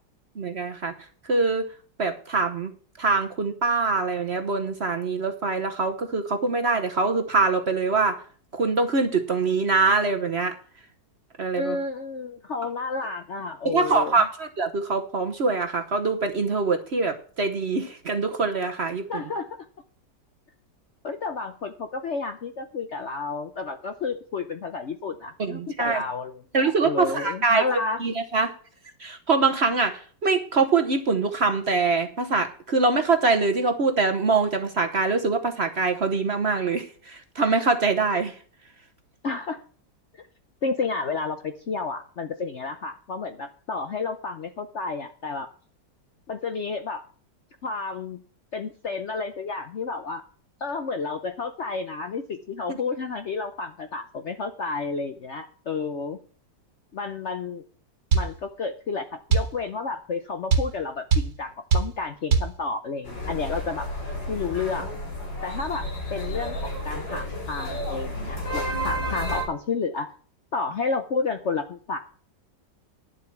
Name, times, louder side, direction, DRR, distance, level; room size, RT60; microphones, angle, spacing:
voice 1, 0.4-0.9 1.2-1.6 2.0-2.7 3.0-8.2 8.5-10.5 11.4-11.8 13.6-19.0 25.4-26.0 26.5-28.5 29.0-38.3 52.7-52.8, right 4 dB, 45° right, 6 dB, 1.0 m, -24 dB
voice 2, 11.5-14.2 19.1-19.6 21.0-28.0 39.2-39.6 40.6-45.5 46.3-47.0 47.6-48.2 48.5-50.2 50.6-56.2 56.9-57.6 58.1-63.9 64.3-64.9 65.4-70.1 70.5-72.0, left 4 dB, 55° left, 8 dB, 0.8 m, -31 dB
sound 1, 58.1-58.3 59.3-59.5 60.5-60.7 61.1-61.3 61.7-61.9 62.3-62.5, right 5 dB, 85° right, 1.9 m, -19 dB
sound 2, 63.0-69.4, equal, 80° left, 4.4 m, -31 dB
10.5 x 7.4 x 6.0 m, 0.43 s
omnidirectional pair, 1.9 m